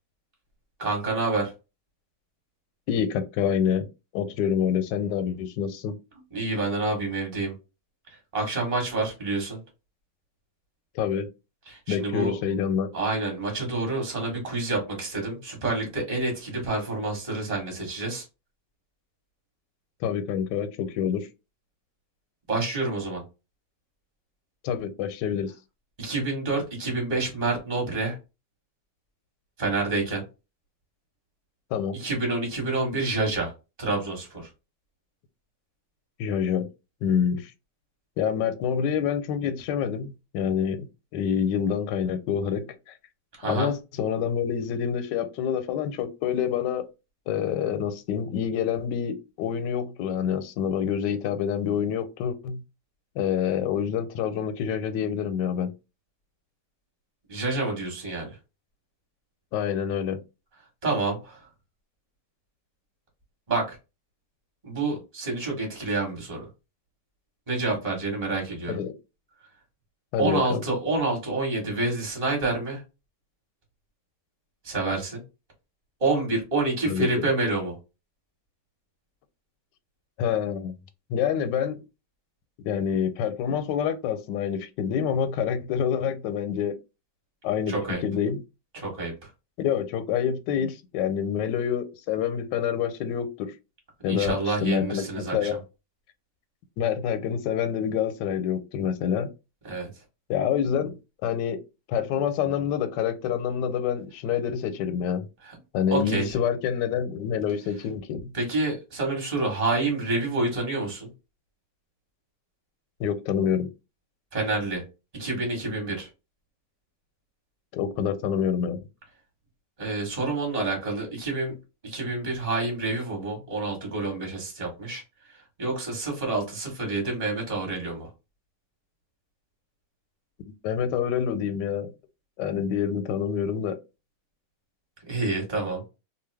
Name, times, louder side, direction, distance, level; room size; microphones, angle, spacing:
voice 1, 0.8-1.5 6.3-7.5 8.3-9.6 11.7-12.3 12.9-18.2 22.5-23.2 26.0-28.2 29.6-30.2 31.9-33.5 33.8-34.3 43.4-43.7 57.3-58.3 60.8-61.4 63.5-63.8 64.6-66.4 67.5-68.8 70.2-72.8 74.6-75.2 76.0-77.7 87.7-88.0 88.7-89.1 94.0-95.5 99.7-99.9 105.4-105.5 105.9-106.3 108.3-111.1 114.3-114.8 115.1-116.1 119.8-121.6 121.8-125.0 125.6-128.1 135.1-135.9, right 3 dB, 25° right, 1.3 m, -28 dB
voice 2, 2.9-3.9 4.1-6.0 11.0-11.3 11.9-12.9 20.0-21.3 24.6-25.5 31.7-32.0 36.2-36.7 37.0-37.5 38.2-40.9 41.1-42.7 43.5-46.8 47.3-52.6 53.2-55.7 59.5-60.2 68.7-68.9 70.1-70.6 76.9-77.3 80.2-80.7 81.1-81.8 82.6-86.8 87.4-87.7 88.0-88.4 89.6-93.5 94.0-95.0 95.3-95.5 96.8-99.3 100.3-100.9 101.2-101.6 101.9-105.3 105.7-108.3 113.0-113.7 117.7-118.8 130.6-131.9 132.4-133.8, left 8 dB, 90° left, 1.2 m, -27 dB
2.8 x 2.3 x 3.2 m
omnidirectional pair, 1.8 m